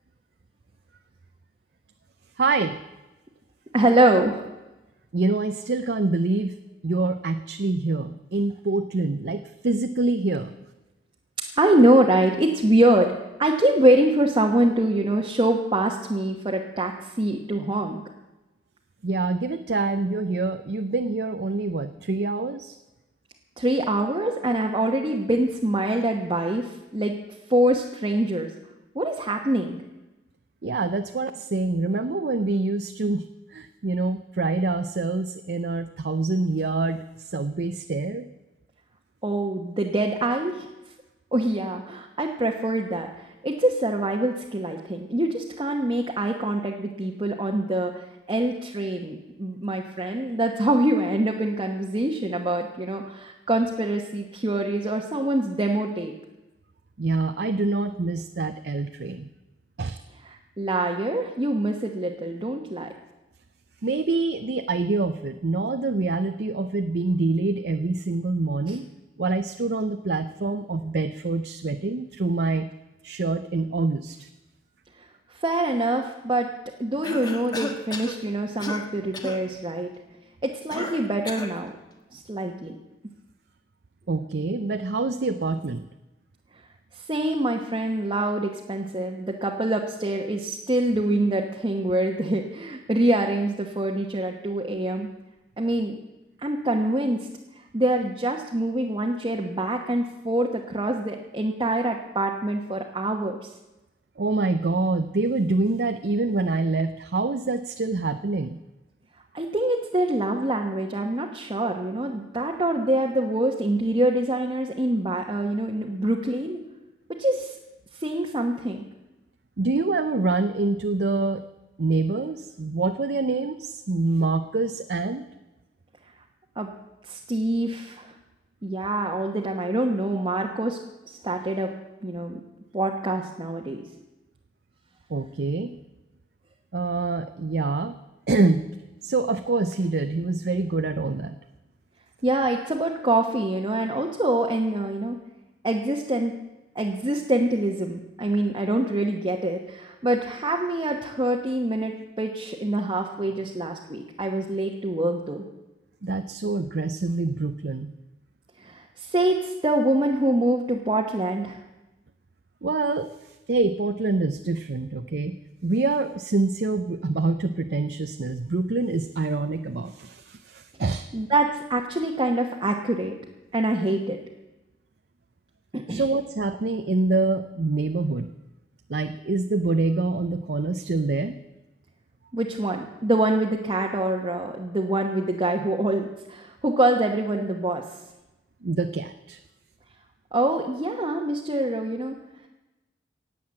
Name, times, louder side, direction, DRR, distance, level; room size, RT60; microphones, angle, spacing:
voice 1, 2.4-2.8 5.1-6.6 6.8-10.6 19.0-22.8 30.6-38.3 57.0-59.3 59.8-60.0 63.8-68.8 69.2-72.7 73.0-74.3 84.1-85.9 104.2-108.6 119.6-121.5 121.8-125.3 135.1-135.8 136.7-138.0 138.3-138.7 139.0-141.4 156.0-157.9 162.6-165.4 165.6-171.1 175.9-178.3 178.9-181.4 188.6-189.4, right 3 dB, 65° right, 9 dB, 0.6 m, -26 dB
voice 2, 3.7-4.5 11.6-13.1 13.4-18.0 23.6-27.2 27.5-28.5 28.9-29.8 39.2-40.7 41.3-56.1 60.2-62.9 68.7-68.8 75.3-76.5 76.8-79.9 80.4-81.7 82.1-82.8 86.9-95.1 95.6-95.9 96.4-97.3 97.7-103.4 109.3-116.6 117.2-117.5 117.9-118.8 126.6-126.7 127.1-128.1 128.6-130.8 131.1-131.7 132.0-132.4 132.7-133.8 142.2-145.2 145.6-146.3 146.7-155.4 158.6-161.6 171.1-173.1 173.5-174.2 175.7-176.0 182.3-187.8 190.3-192.2, right 1 dB, 25° right, 1 dB, 1.1 m, -25 dB
Cough, 77.0-78.2 78.6-78.9 79.1-79.4 80.7-81.6, left 2 dB, 25° left, 1.3 m, -33 dB
18.5 x 7.7 x 7.6 m, 1.0 s
head